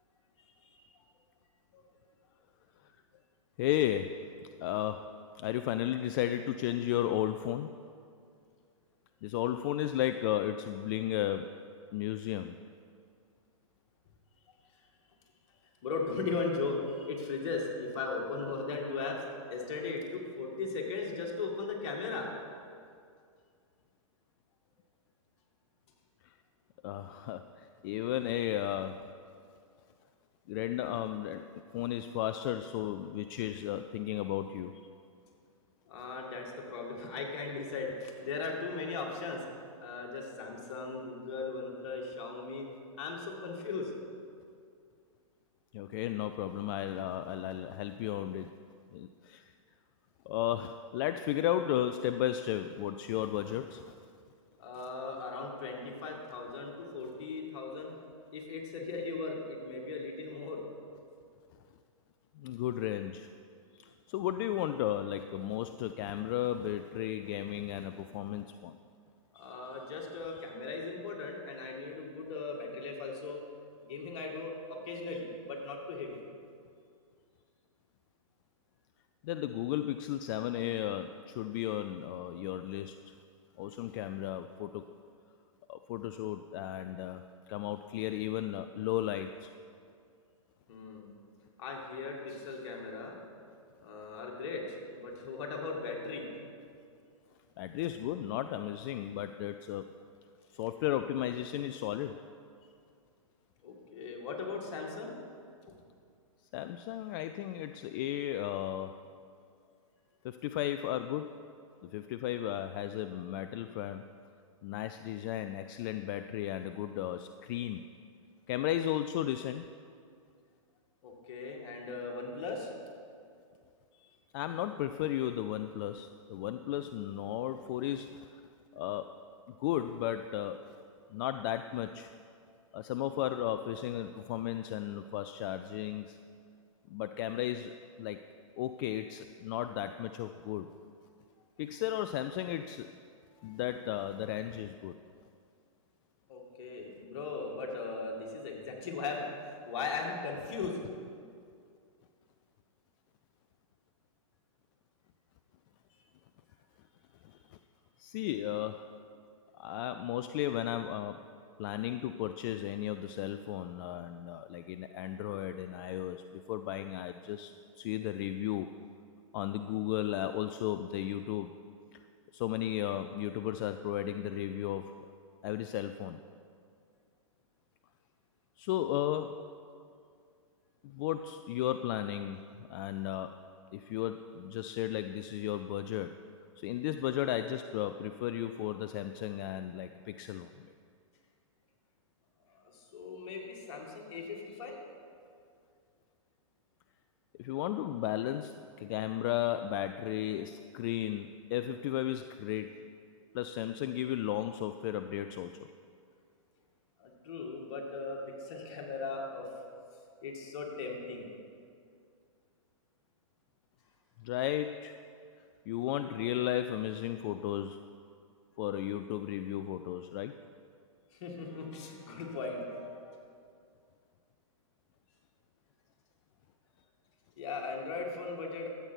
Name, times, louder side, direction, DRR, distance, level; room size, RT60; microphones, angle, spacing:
voice 1, 3.6-5.1 5.4-7.7 9.2-11.5 11.9-12.6 26.2-26.3 26.8-29.1 30.5-31.5 31.7-34.7 45.7-48.5 48.9-49.5 50.3-53.9 62.4-63.3 64.1-68.7 79.2-82.9 83.6-84.8 85.7-87.2 87.5-89.5 97.6-99.9 100.5-102.2 106.5-109.0 110.2-111.4 111.9-114.1 114.6-117.8 118.5-119.7 124.3-128.3 128.7-129.1 129.5-130.6 131.1-132.1 132.7-136.2 136.9-138.2 138.6-140.7 141.6-142.9 143.4-145.0 158.0-158.9 159.6-161.2 161.6-168.7 169.3-171.5 172.3-174.9 175.4-176.2 178.6-179.4 180.8-182.4 182.7-183.3 183.7-186.1 186.6-190.5 197.4-202.8 203.3-205.5 214.2-215.0 215.7-217.8 218.6-220.4, left 12 dB, 40° left, 9 dB, 0.3 m, -34 dB
voice 2, 15.8-19.1 19.5-22.3 35.9-39.4 39.8-42.7 43.0-43.9 54.6-57.9 58.3-60.6 69.3-73.4 73.8-76.2 90.7-91.1 91.6-93.2 93.8-96.3 103.6-105.1 121.0-122.7 143.4-143.5 146.3-149.3 149.7-150.8 192.5-194.8 207.0-209.5 210.2-211.3 221.1-223.1 227.4-228.7, left 4 dB, 55° left, 0 dB, 2.2 m, -38 dB
13.0 x 8.1 x 4.6 m, 2.3 s
hypercardioid pair, 115°, 18 cm